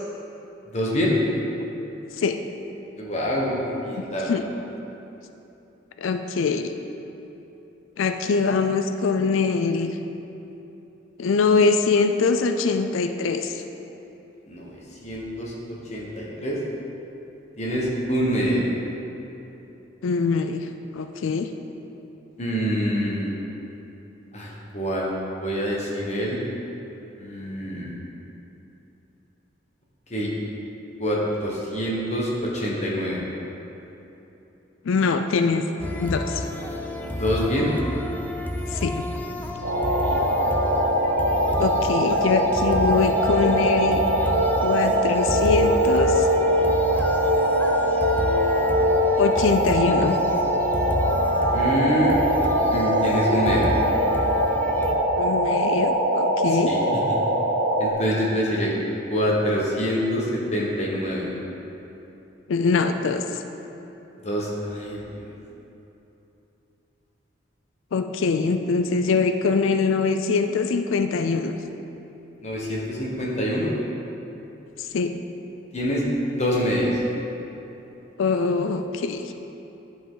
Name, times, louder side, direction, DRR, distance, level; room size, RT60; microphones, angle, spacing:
voice 1, 0.7-1.2 3.0-4.3 14.5-15.5 15.9-16.6 17.6-18.6 22.4-23.3 24.3-24.5 24.7-25.1 25.4-26.4 27.2-27.9 30.1-30.3 31.0-33.2 37.2-37.7 39.7-40.2 51.5-52.1 52.7-53.7 56.6-56.8 57.8-58.7 59.1-61.3 64.2-65.0 72.4-73.7 75.7-76.0 76.3-76.9, equal, 35° left, -4 dB, 1.3 m, -25 dB
voice 2, 6.0-6.7 8.0-10.0 11.2-13.6 20.0-20.7 20.9-21.5 34.8-35.6 36.0-36.4 38.7-38.9 41.6-44.0 44.6-46.3 49.2-50.2 55.2-56.7 62.5-63.2 67.9-71.6 74.8-75.1 78.2-79.3, left 4 dB, 90° left, 7 dB, 0.4 m, -23 dB
sound 1, 35.8-54.9, equal, 10° left, 0.4 m, -30 dB
sound 2, 39.6-57.9, equal, 75° right, 1.0 m, -22 dB
11.0 x 5.4 x 3.9 m, 3.0 s
head